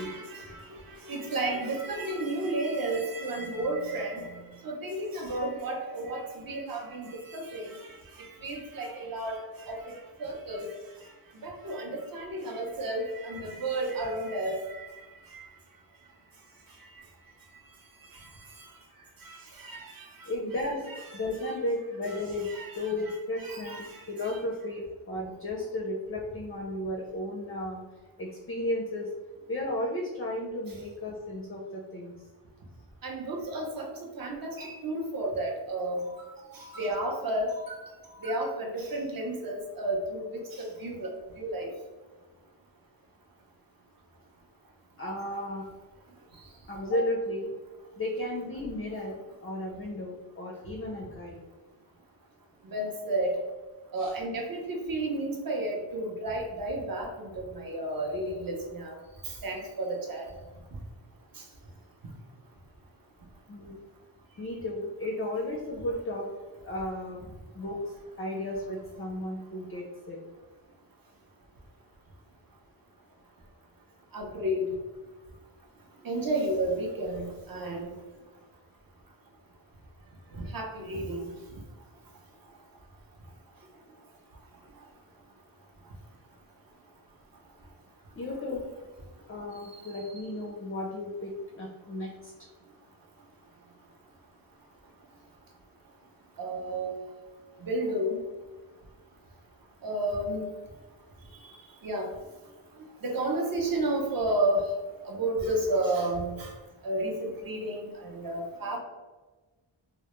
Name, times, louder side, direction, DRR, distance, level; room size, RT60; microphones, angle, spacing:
voice 1, 0.0-10.8 11.4-15.5 18.1-18.3 18.6-18.7 19.2-21.5 22.0-24.4 33.0-33.9 34.2-37.8 38.1-41.7 52.6-53.4 53.9-59.0 59.2-60.3 74.1-74.7 76.0-77.9 80.3-81.3 89.6-89.7 96.4-97.0 97.6-98.2 99.8-100.5 101.4-101.5 101.8-102.1 103.0-104.7 105.0-106.5 106.8-108.8, right 1 dB, 45° right, 1 dB, 0.6 m, -32 dB
voice 2, 20.3-20.9 21.1-22.5 22.8-27.8 28.2-29.1 29.5-32.1 45.0-45.7 46.7-47.5 48.0-49.1 49.4-51.4 54.0-54.1 63.5-63.8 64.4-66.3 66.6-67.3 67.5-67.8 68.2-70.2 88.1-88.7 89.3-92.3, left 1 dB, 30° left, -2 dB, 0.4 m, -34 dB
2.1 x 2.0 x 2.9 m, 1.3 s
wide cardioid pair, 55°, 49 cm